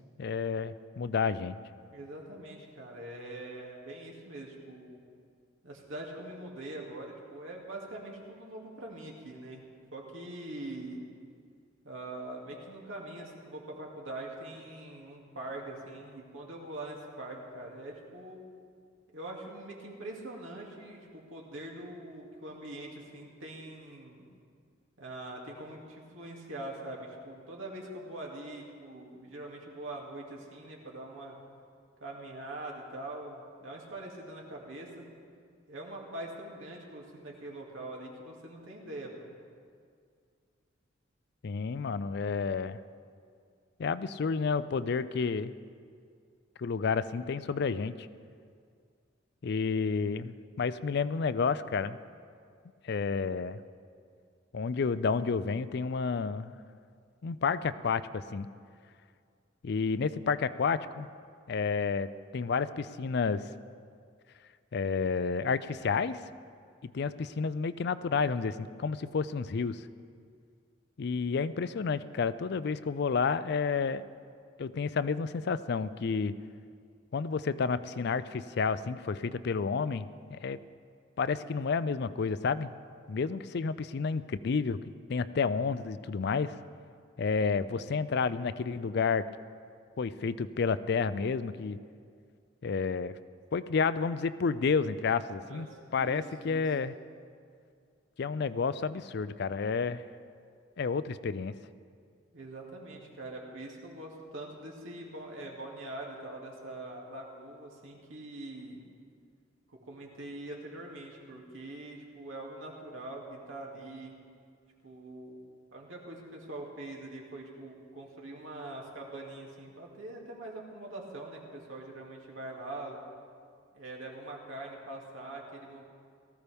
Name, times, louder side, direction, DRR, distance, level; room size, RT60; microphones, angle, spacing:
voice 1, 0.2-1.6 41.4-42.8 43.8-45.5 46.6-48.1 49.4-52.0 52.8-53.6 54.5-56.5 57.2-58.5 59.6-61.1 61.5-63.4 64.7-66.2 66.8-69.8 71.0-74.0 74.6-76.3 77.1-80.6 81.2-82.7 83.1-84.8 85.1-86.6 87.2-89.3 90.0-91.8 92.6-93.2 93.5-95.7 95.9-96.9 98.2-100.0 100.8-101.6, left 5 dB, 55° left, 15 dB, 0.4 m, -30 dB
voice 2, 1.9-5.0 5.6-9.6 9.9-11.0 11.8-18.4 19.1-24.2 25.0-31.3 32.0-35.1 35.7-39.3 95.4-96.6 102.3-108.8 109.7-114.1 114.8-123.0 123.7-125.8, right 1 dB, 90° right, -2 dB, 2.5 m, -43 dB
18.0 x 14.5 x 3.5 m, 2.2 s
head